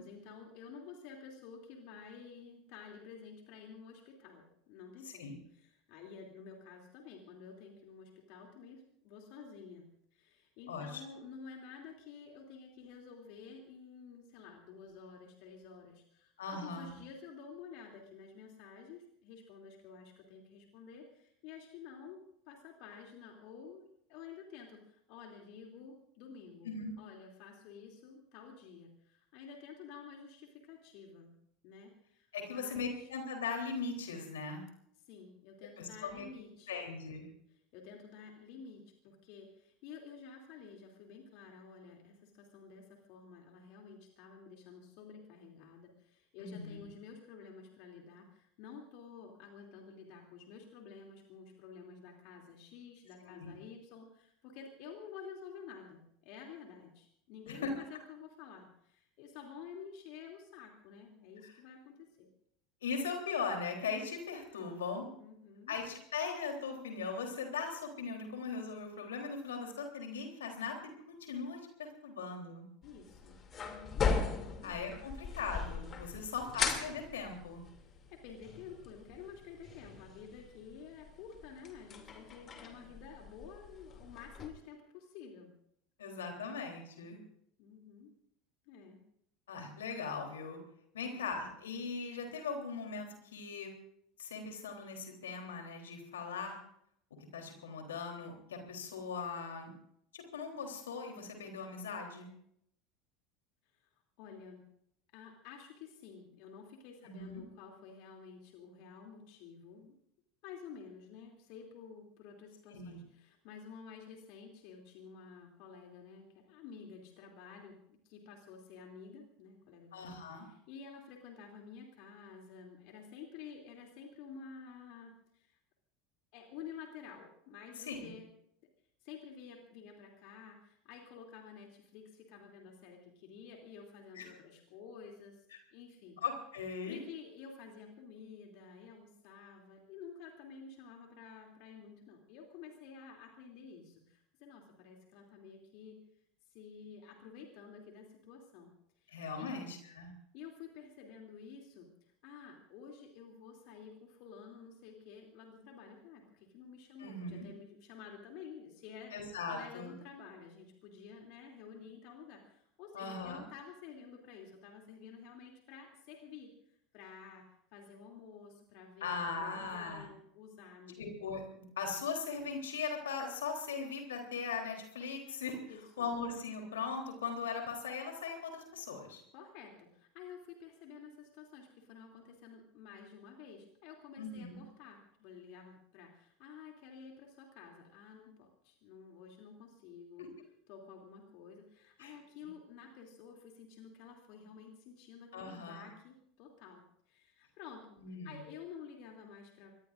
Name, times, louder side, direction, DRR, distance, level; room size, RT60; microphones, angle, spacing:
voice 1, 0.0-31.3 31.6-33.1 35.1-36.8 37.7-62.3 65.2-65.8 72.8-74.0 74.4-74.8 76.1-76.3 77.8-85.5 87.6-88.1 88.7-89.0 91.0-91.3 103.7-103.9 104.2-104.6 105.1-110.0 110.4-125.6 126.3-128.3 129.0-135.4 135.7-136.2 136.8-146.0 146.5-149.7 150.3-159.1 159.5-171.0 175.6-176.1 179.3-190.3 190.7-199.7, left 6 dB, 55° left, 1 dB, 2.9 m, -51 dB
voice 2, 5.0-5.4 10.7-11.0 16.4-16.9 26.6-26.9 32.3-34.6 35.8-36.2 36.7-37.3 46.4-46.8 53.2-53.5 57.5-57.7 61.4-61.5 62.8-65.1 65.7-70.8 71.1-72.6 74.6-77.6 86.0-87.2 89.5-90.6 90.9-93.7 94.2-96.6 97.3-99.7 100.1-102.3 107.0-107.4 112.7-113.0 119.9-120.5 127.8-128.1 134.1-134.3 136.2-137.0 149.1-150.1 157.0-157.4 159.1-159.9 162.9-163.4 169.0-170.1 171.0-175.6 176.0-179.2 184.2-184.6 190.2-190.3 192.0-192.1 195.3-195.9 198.0-198.4, left 5 dB, 75° left, 3 dB, 3.5 m, -39 dB
sound 1, 72.8-84.5, left 5 dB, 35° left, 2.7 m, -39 dB
25.0 x 20.5 x 2.6 m, 0.71 s
figure-of-eight pair, 75°, 0 cm